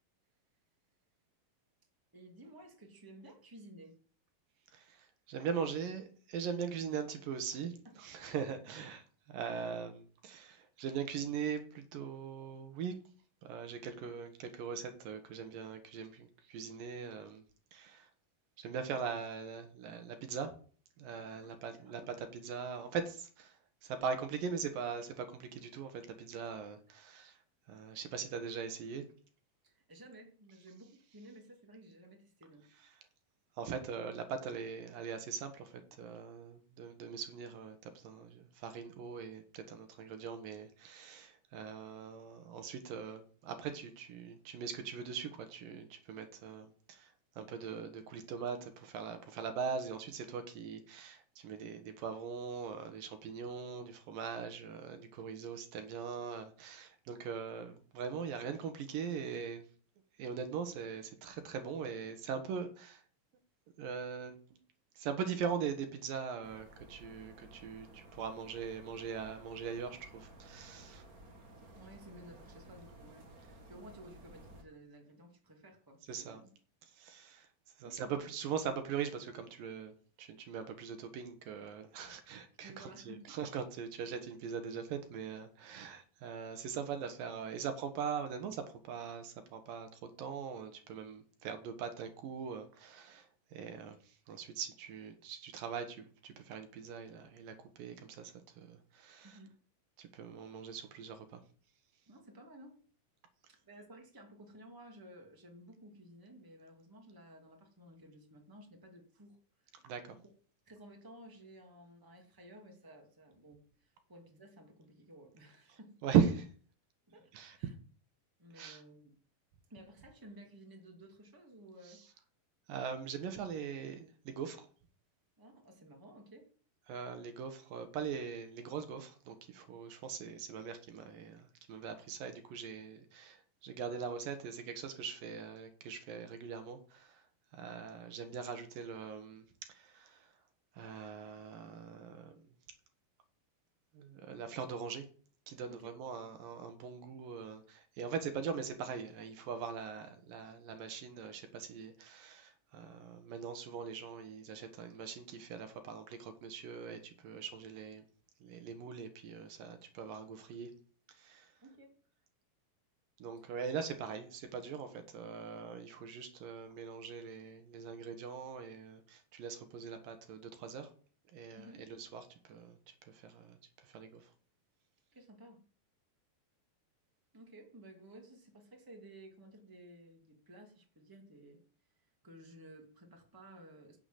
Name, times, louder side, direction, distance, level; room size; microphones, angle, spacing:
voice 1, 2.1-4.0 7.5-8.0 21.4-22.1 29.6-32.7 71.7-76.5 77.8-78.2 82.0-82.2 82.6-83.5 99.2-99.5 102.1-102.8 103.4-109.4 109.6-110.2 110.6-116.0 117.1-117.7 118.4-119.1 119.7-122.0 125.4-126.5 145.7-146.0 161.6-162.0 171.5-171.8 175.1-175.6 177.3-181.6 182.0-184.0, right 1 dB, 5° right, 2.0 m, -55 dB
voice 2, 4.7-7.7 8.0-13.0 13.4-17.4 17.7-18.1 18.6-20.5 21.0-27.4 27.7-29.0 33.6-59.6 60.2-63.0 63.8-64.6 65.0-71.0 76.1-76.4 76.8-77.5 77.8-99.4 100.0-101.4 109.8-110.0 116.0-116.5 117.3-117.6 118.6-118.8 121.8-122.0 122.7-124.7 126.9-137.2 137.5-140.3 140.7-142.4 143.9-145.1 145.5-158.1 158.4-160.7 161.1-161.5 163.2-170.9 171.3-174.3, right 7 dB, 75° right, 2.8 m, -41 dB
Winter windy forest, 66.4-74.6, right 1 dB, 35° right, 1.7 m, -55 dB
10.5 x 6.9 x 7.7 m
omnidirectional pair, 4.2 m